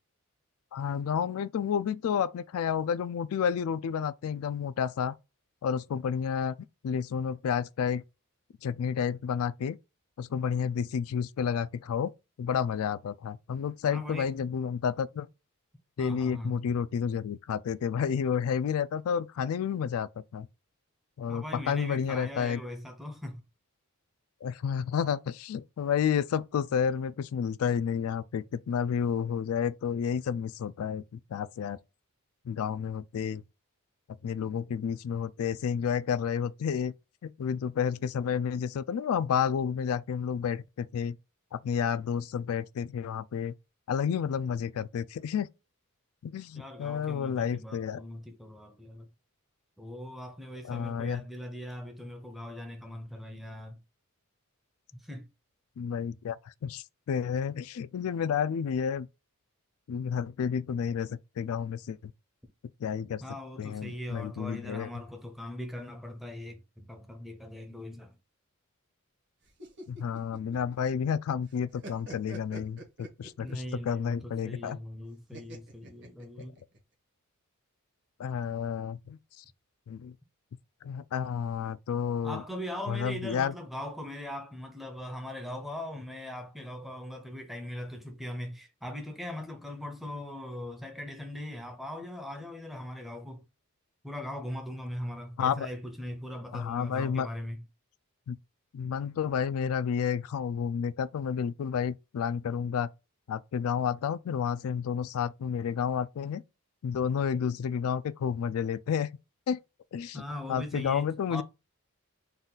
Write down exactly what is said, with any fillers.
हाँ, गाँव में तो वो भी तो आपने खाया होगा, जो मोटी वाली रोटी बनाते हैं एकदम मोटा सा, और उसको बढ़िया लहसुन और प्याज का एक चटनी टाइप बना के उसको बढ़िया देसी घी उस पे लगा के खाओ तो बड़ा मजा आता था। हम लोग हाँ साइड तो भाई। भाई जब भी बनता था तो हाँ डेली हाँ एक हाँ। मोटी रोटी तो जरूर खाते थे भाई। वो हैवी रहता था और खाने में भी मजा आता था, हाँ और भाई, पका भी मैंने भी बढ़िया खाया रहता है है। वैसा तो। भाई ये सब तो शहर में कुछ मिलता ही नहीं, यहाँ पे कितना भी वो हो जाए तो यही सब मिस होता है कि काश यार गांव में होते, अपने लोगों के बीच में होते, ऐसे एंजॉय कर रहे होते। अभी दोपहर के समय में जैसे होता ना, वहाँ बाग वोग में जाके हम लोग बैठते थे, अपने यार दोस्त सब बैठते थे वहां पे, अलग ही मतलब मजे करते थे। यार गांव के वो मजे की लाइफ तो बात यार। तो मत ही करो आप यार। वो आपने वैसा मेरे को हाँ याद यार, दिला दिया, अभी तो मेरे को गांव जाने का मन कर रहा है यार। भाई क्या कर सकते हैं, जिम्मेदारी भी है, घर पे भी तो नहीं रह सकते गाँव में से, तो क्या ही कर हाँ वो सकते तो हैं, सही है, और तो और मजबूरी इधर है। हमारे को तो काम भी करना पड़ता है एक प्रकार का, देखा जाए तो ऐसा। हाँ, बिना भाई बिना काम किए तो काम चलेगा नहीं, तो कुछ ना कुछ तो नहीं नहीं, करना वो ही तो सही है पड़ेगा। भाई, सही है सही है भाई। हाँ। हाँ, तो आप कभी आओ मेरे मतलब इधर, यार, मतलब गांव को मेरे, आप मतलब हमारे गांव को आओ, मैं आपके गांव को आऊंगा कभी टाइम मिला तो छुट्टी हमें। अभी तो क्या है, मतलब कल परसों सैटरडे संडे है, आप आओ जाओ, आ जाओ इधर हमारे गांव को। पूरा गांव घुमा दूंगा मैं, हमारा हाँ कैसा ब- है कुछ नहीं, पूरा बता हाँ दूंगा भाई, गांव के बारे में। मन तो भाई मेरा भी है गाँव घूमने का, तो मैं बिल्कुल भाई प्लान करूंगा, आपके गाँव आता हूँ, फिर वहां से हम दोनों साथ में मेरे गाँव आते हैं, दोनों एक दूसरे के गाँव के खूब मजे लेते हैं। हाँ वो भी आपके सही गाँव है। में तो मुझे आप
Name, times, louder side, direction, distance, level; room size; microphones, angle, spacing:
voice 1, 0.7-5.2 5.6-6.6 6.8-8.0 8.6-9.8 10.2-12.1 12.4-15.3 16.0-20.5 21.2-22.6 24.4-31.0 31.3-31.8 32.5-33.4 34.2-36.9 37.2-41.2 41.5-43.5 43.9-45.5 46.2-48.0 50.7-51.2 55.8-59.1 59.9-62.1 62.8-63.2 63.6-64.9 69.9-74.8 78.2-79.4 79.9-80.1 80.8-82.4 82.9-83.5 95.4-95.7 96.5-97.3 98.3-98.4 98.7-102.9 103.3-106.4 106.8-109.1 109.5-109.6 109.9-110.2 110.5-111.4, left 7 dB, 75° left, 0.3 m, -30 dB
voice 2, 13.9-14.3 16.0-16.8 21.3-23.4 46.5-49.1 49.8-53.8 54.9-55.3 63.2-68.2 73.4-76.6 82.2-93.4 94.0-97.6 110.1-111.4, left 1 dB, ahead, 0.6 m, -40 dB
sound 1, 69.4-71.2 71.5-73.7 75.3-76.8, right 2 dB, 50° right, 1.3 m, -46 dB
4.0 x 2.4 x 3.8 m
head